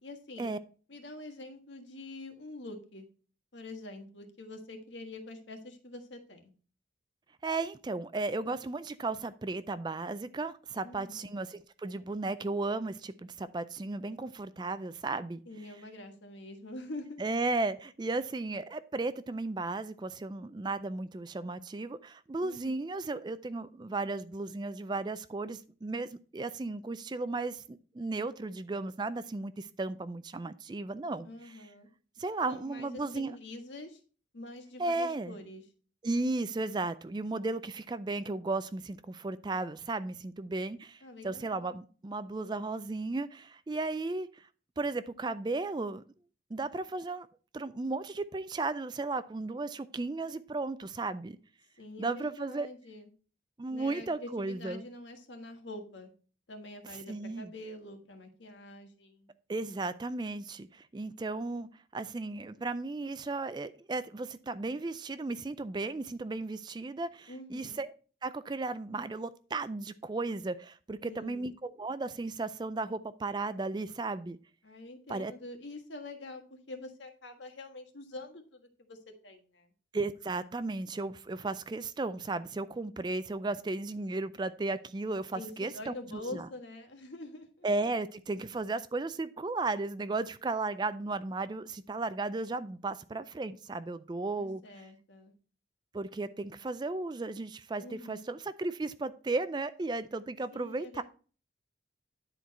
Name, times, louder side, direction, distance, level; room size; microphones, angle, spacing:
voice 1, 0.0-0.5 0.9-3.1 3.5-6.5 10.8-11.3 15.4-17.2 22.4-22.8 31.2-31.9 32.5-34.0 34.3-35.6 41.0-41.7 51.8-53.1 53.7-56.1 56.5-59.3 67.3-67.8 71.0-71.5 74.6-79.7 85.3-87.7 94.4-95.3 97.8-98.3 100.5-101.0, left 2 dB, 85° left, 1.5 m, -45 dB
voice 2, 7.4-15.4 17.2-31.6 32.2-33.4 34.8-35.4 36.0-44.4 44.8-46.0 46.5-47.3 47.5-51.4 52.0-52.7 53.6-54.8 57.1-57.5 59.5-61.7 61.9-67.9 68.2-74.4 75.1-75.3 79.9-86.5 87.6-94.9 95.9-101.0, right 3 dB, 25° right, 0.3 m, -35 dB
10.5 x 4.5 x 4.0 m
head